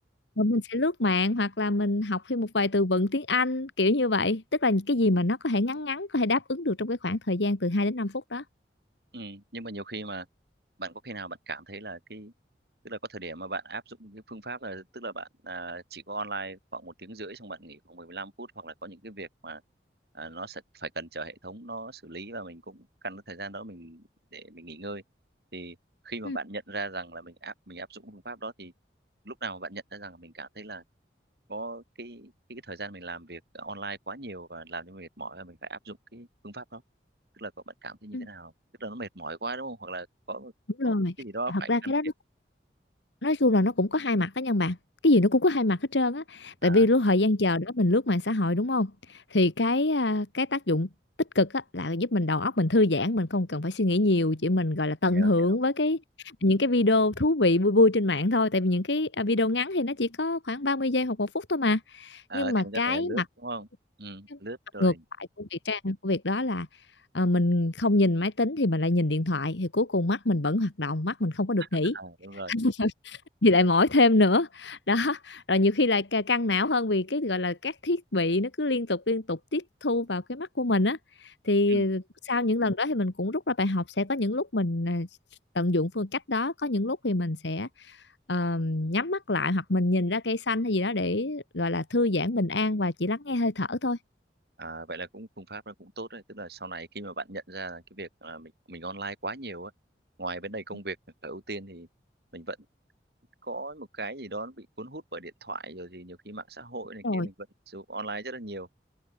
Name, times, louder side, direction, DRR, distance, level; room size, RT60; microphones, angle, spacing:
voice 1, 0.4-8.4 26.3-26.4 38.1-38.3 40.8-41.1 41.5-42.1 43.2-44.8 45.0-50.9 51.4-56.0 56.4-63.2 64.8-64.9 65.4-66.7 67.1-71.9 72.5-85.1 85.6-94.0 107.0-107.3, left 2 dB, 85° left, 1.8 m, -25 dB
voice 2, 9.1-10.3 10.8-12.3 12.8-19.6 20.1-25.0 25.5-25.8 26.0-28.7 29.2-30.8 31.5-36.8 37.4-38.5 38.8-40.5 40.8-41.9 46.6-46.9 55.1-55.6 62.3-63.7 64.0-65.0 71.6-71.7 71.9-72.5 81.7-81.9 94.6-99.7 100.2-101.0 101.2-101.9 102.3-102.6 103.4-107.3 107.7-108.7, right 2 dB, 65° right, 7.3 m, -39 dB
open air
head